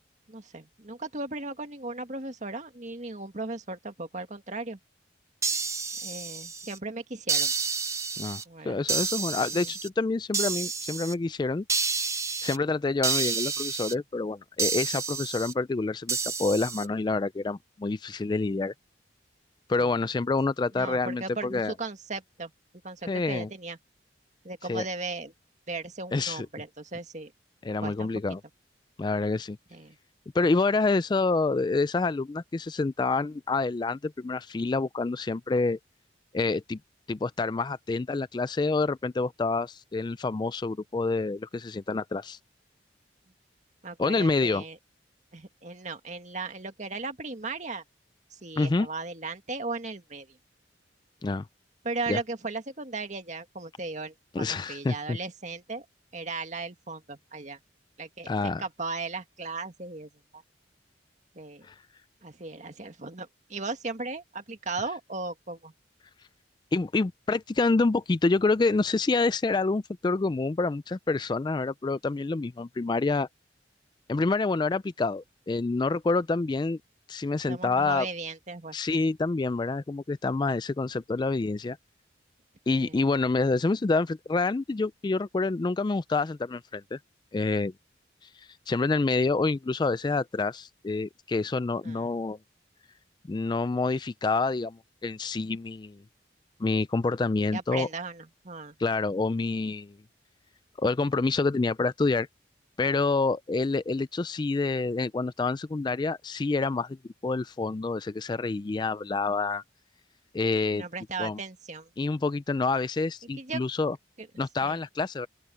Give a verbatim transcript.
No sé, nunca tuve problema con ninguna profesora, ni ningún profesor tampoco, al contrario. Eh, siempre me quisieron. No, ¿verdad? eso, eso es bueno. Ah, de hecho, yo también siempre a mí, siempre me quisieron, siempre traté de llevarme bien con los profesores, pero bueno, e- esa profesora en particular se me escapó de las manos y la verdad que era muy difícil de lidiar. Pero bueno, siempre uno trata No, porque realmente por porque... su concepto, el concepto que ella Sí, tenía de cómo sí, debe verse un es- hombre, entonces sí, era muy cuesta un complicado, poquito. la verdad que sí. Sí. Pero ¿y vos eras de, eso, de esas alumnas que se sentaban adelante, en primera fila, buscando siempre eh, ti- tipo estar más atenta en la clase o de repente vos estabas en el famoso grupo de los que se sientan atrás? O en el medio. Acuérdate, en, no, en la, en lo que era la primaria, sí, Ujú. estaba adelante o en el medio. No, Pero en lo ya. que fue la secundaria ya, como te digo, cuando fui ya adolescente, era la del fondo allá, la que se Ah, escapaba de las clases y eso, ¿verdad? Sí, así era, hacia el fondo. ¿Y vos siempre aplicado o cómo? y, y prácticamente un poquito, yo creo que no sé si ha de ser algún factor común para muchas personas, ¿verdad? Pero también lo mismo, en primaria, en primaria, bueno, era aplicado. Eh, no recuerdo tan bien si me Somos más sentaba, obedientes, pues. sí, también, ¿verdad? Es como que está más ese concepto de la obediencia. Y, y Sí. bueno, me, eso me sentaba enfrente. Realmente yo, que yo recuerdo, nunca me gustaba sentarme enfrente. Eh, siempre en el medio o incluso a veces atrás, eh, que eso no, Ah, no, no modificaba, digamos, en sí mi, mi que comportamiento, aprendas o no. Ah, claro, o mi, o el compromiso que tenía para estudiar. Pero el, el hecho sí de, de cuando estaba en secundaria, sí era más del grupo del fondo, ese que se reía, hablaba, que eh, no prestaba tipo, atención. y un poquito no, a veces Y que yo, incluso que- no estaba en sí. las clases, ¿verdad?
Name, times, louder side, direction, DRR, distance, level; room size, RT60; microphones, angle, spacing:
voice 1, 0.3-4.8 6.0-7.5 8.5-8.8 9.5-9.7 19.8-20.0 20.8-22.5 22.8-23.8 24.4-25.3 25.7-27.3 27.8-28.1 29.7-30.0 43.8-44.8 45.3-47.8 48.3-50.4 51.8-55.9 56.1-57.6 58.0-60.4 61.4-61.7 62.2-65.7 77.5-78.8 82.8-83.0 91.8-92.1 97.5-98.8 110.7-111.9 113.4-113.6 114.2-114.3 114.6-114.8, right 3 dB, 40° right, 1.9 m, -37 dB
sound 1, 5.4-6.8 7.3-8.4 8.9-9.9 10.3-11.1 11.7-12.6 13.0-13.9 14.6-15.5 16.1-16.9, right 5 dB, 15° right, 1.0 m, -30 dB
voice 2, 8.2-11.6 12.4-18.7 19.7-21.7 23.1-23.5 24.7-24.9 26.1-26.5 27.6-28.4 29.0-29.6 30.3-35.8 36.3-36.8 37.1-42.4 44.0-44.6 48.6-48.9 51.2-51.5 52.1-52.2 54.3-55.2 58.3-58.6 61.6-61.7 66.7-73.3 74.1-76.8 77.1-78.1 78.7-81.8 82.7-87.0 87.3-87.7 88.4-92.4 93.3-96.0 96.6-97.9 98.8-99.9 100.8-102.3 102.8-107.0 107.2-109.6 110.3-110.8 111.2-111.4 112.0-114.0 114.4-115.3, left 3 dB, 25° left, 0.3 m, -27 dB
open air
head